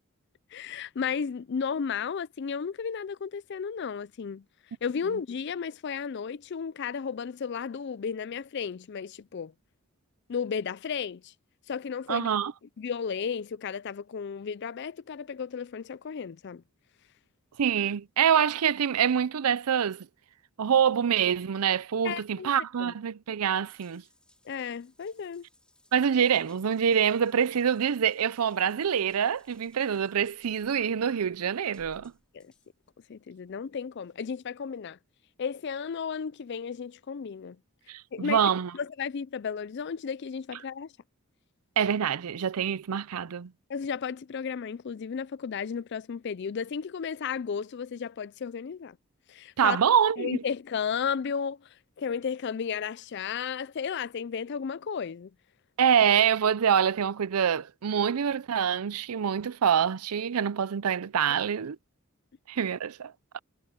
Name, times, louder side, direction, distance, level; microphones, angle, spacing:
voice 1, 0.5-4.4 4.8-9.5 10.3-11.3 11.7-12.3 12.8-16.6 22.0-22.5 22.8-22.9 24.5-25.5 32.3-32.5 33.1-35.0 35.4-37.6 38.1-40.9 43.7-49.0 49.3-49.8 50.2-55.3, left 6 dB, 50° left, 0.4 m, -34 dB
voice 2, 12.1-12.5 17.6-20.1 20.6-24.0 25.9-32.1 37.9-38.7 41.8-43.5 49.6-50.4 55.8-61.8 62.5-63.4, right 8 dB, 90° right, 0.5 m, -25 dB
Water tap faucet / Bathtub (filling or washing) / Drip, 23.6-33.5, left 1 dB, 5° left, 5.5 m, -64 dB
head